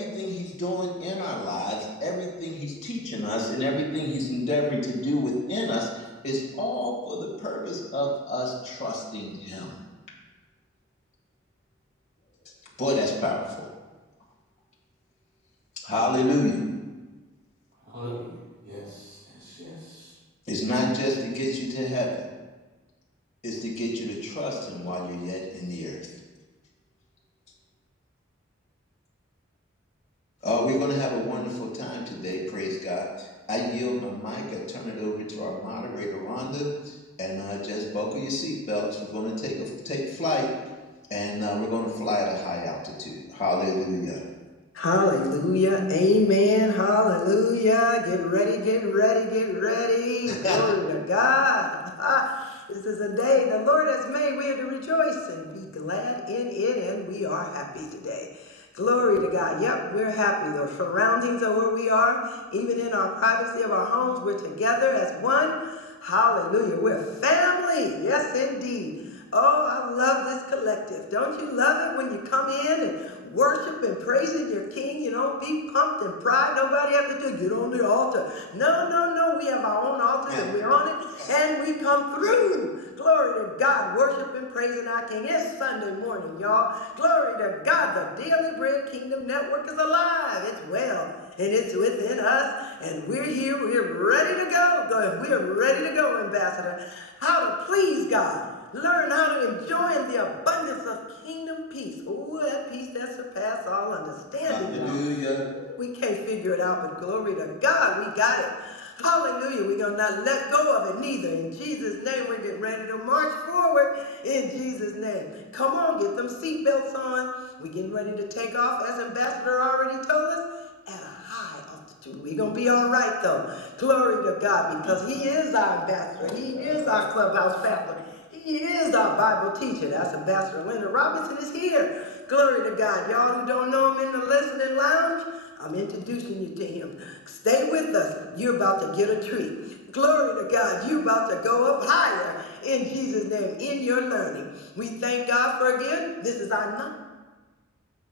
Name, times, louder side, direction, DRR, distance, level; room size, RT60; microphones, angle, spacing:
voice 1, 0.0-9.7 12.8-13.6 15.8-16.6 20.4-22.3 23.4-26.1 30.4-40.5 41.1-44.2 50.3-50.6 80.3-80.4 81.2-81.3 82.2-82.3 104.4-105.4 124.8-124.9 126.2-127.0, left 1 dB, 35° left, -4 dB, 1.6 m, -29 dB
voice 2, 17.8-18.4 18.6-20.1, equal, 45° right, -9 dB, 2.4 m, -40 dB
voice 3, 44.7-62.2 62.5-91.1 91.4-98.4 98.7-101.0 101.2-105.0 105.5-115.2 115.5-117.3 117.6-120.4 120.9-128.0 128.3-135.2 135.6-139.7 139.9-146.9, left 3 dB, 90° left, 3 dB, 0.8 m, -25 dB
10.5 x 7.0 x 2.3 m, 1.2 s
head